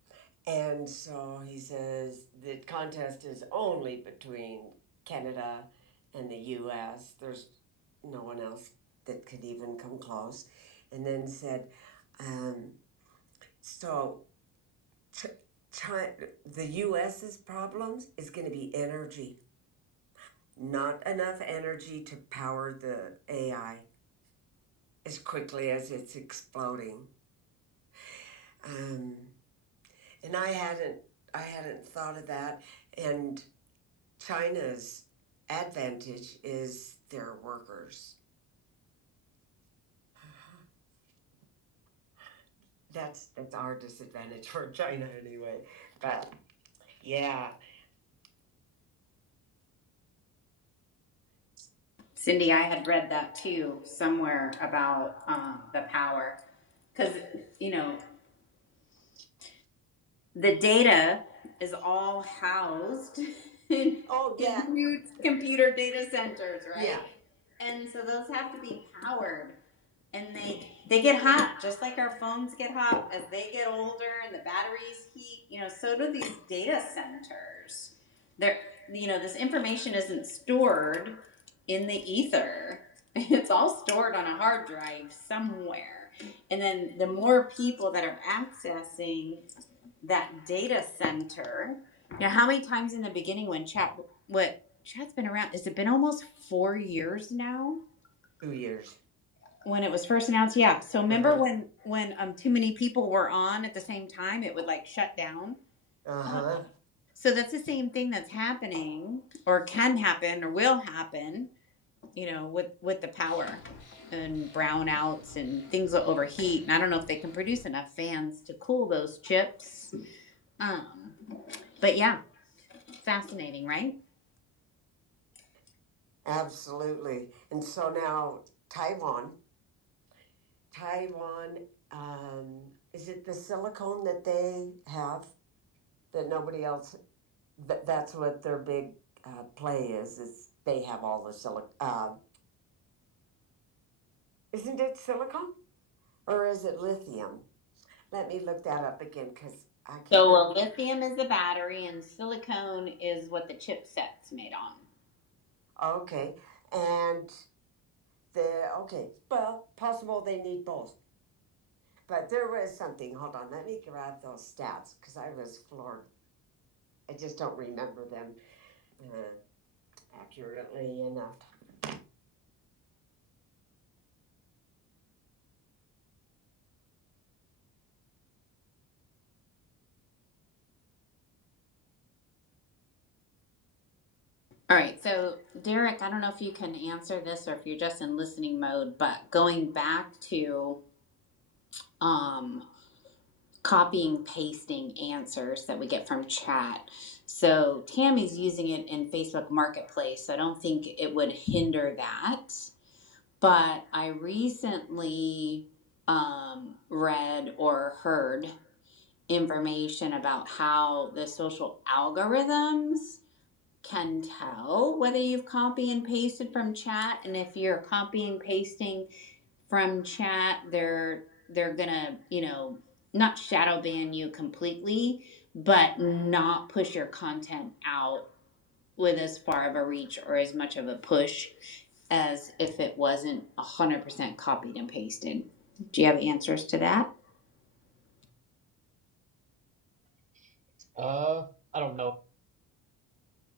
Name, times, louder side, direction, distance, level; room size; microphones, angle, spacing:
voice 1, 0.1-4.7 5.1-5.7 6.1-7.4 8.0-8.7 9.1-12.7 13.6-14.2 15.1-15.3 15.7-19.3 20.2-20.3 20.6-23.8 25.0-27.0 27.9-29.3 30.0-31.0 31.3-33.4 34.2-35.0 35.5-38.1 40.2-40.6 42.2-42.4 42.9-46.3 46.9-47.8 51.6-51.7 59.2-59.3 64.1-64.7 66.7-67.1 98.4-99.0 101.1-101.4 106.0-106.7 126.2-128.4 128.7-129.4 130.7-131.6 131.9-135.3 136.1-137.0 137.6-138.9 139.2-140.3 140.7-142.2 144.5-145.5 146.3-147.4 147.9-149.5 149.8-150.4 155.8-157.4 158.3-160.9 162.1-166.0 167.1-168.7 169.0-169.4 170.1-171.5 171.8-172.0, right 7 dB, 60° right, 0.9 m, -35 dB
voice 2, 52.2-56.5 57.0-58.1 59.4-59.5 60.3-64.0 64.4-67.0 67.6-69.6 70.1-77.9 78.4-81.3 81.7-82.8 83.1-89.4 90.0-91.8 92.1-93.9 94.3-94.5 94.9-97.8 99.6-105.6 106.3-106.4 107.2-111.5 112.2-113.7 114.1-118.3 118.6-120.2 120.6-122.2 122.9-123.9 150.1-154.7 184.7-190.8 191.7-192.7 193.6-202.7 203.4-205.6 206.1-208.6 209.3-213.1 213.8-219.3 219.7-221.2 221.5-222.8 223.1-228.2 229.0-231.8 232.1-235.4 235.9-237.1, left 4 dB, 35° left, 0.6 m, -29 dB
sound 1, 113.3-117.6, left 3 dB, 80° left, 1.2 m, -51 dB
voice 3, 241.0-241.5 241.7-242.1, right 5 dB, 20° right, 0.6 m, -30 dB
6.2 x 2.3 x 2.4 m
supercardioid pair, 75°, 37 cm